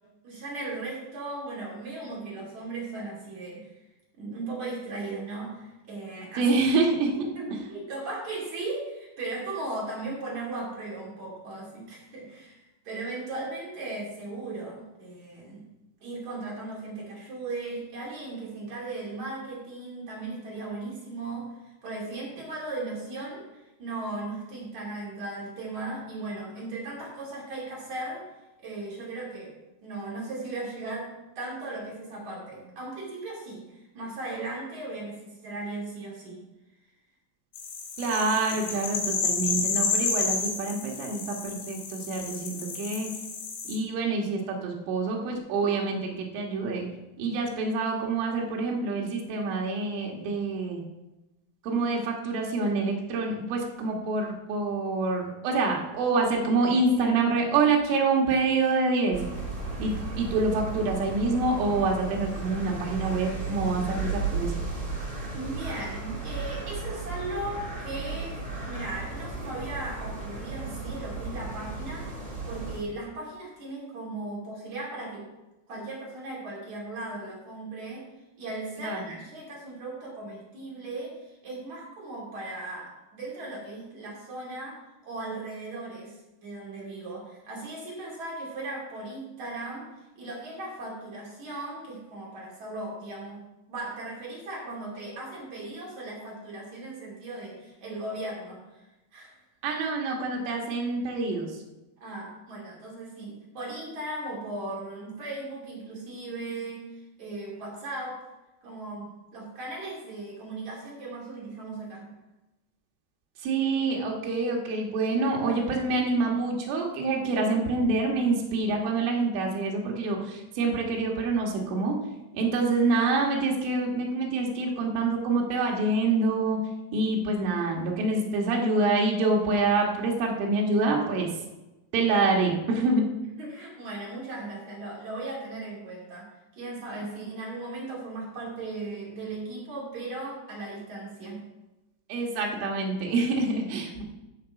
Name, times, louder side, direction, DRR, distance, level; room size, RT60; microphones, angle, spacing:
voice 1, 0.2-3.7 4.2-6.5 7.1-15.6 16.0-21.5 21.8-28.3 28.6-29.5 29.8-36.4 65.3-72.1 72.4-75.3 75.7-78.0 78.4-81.2 81.4-89.9 90.2-98.9 99.1-99.4 99.7-99.8 102.0-106.9 107.2-108.2 108.6-112.1 133.4-141.5 143.7-144.0, right 2 dB, 40° right, -4 dB, 3.6 m, -37 dB
voice 2, 6.4-7.1 38.0-43.1 43.7-46.9 47.2-50.8 51.7-59.2 59.8-59.9 60.2-64.5 78.8-79.0 99.6-101.5 113.4-120.2 120.6-122.0 122.3-126.6 126.9-131.3 131.9-133.0 142.1-144.0, right 3 dB, 70° right, 0 dB, 4.2 m, -26 dB
sound 1, 37.6-43.8, left 5 dB, 85° left, 5.1 m, -31 dB
sound 2, 59.1-72.8, right 3 dB, 15° right, 2.1 m, -34 dB
14.5 x 6.8 x 5.9 m, 1.0 s
omnidirectional pair, 6.0 m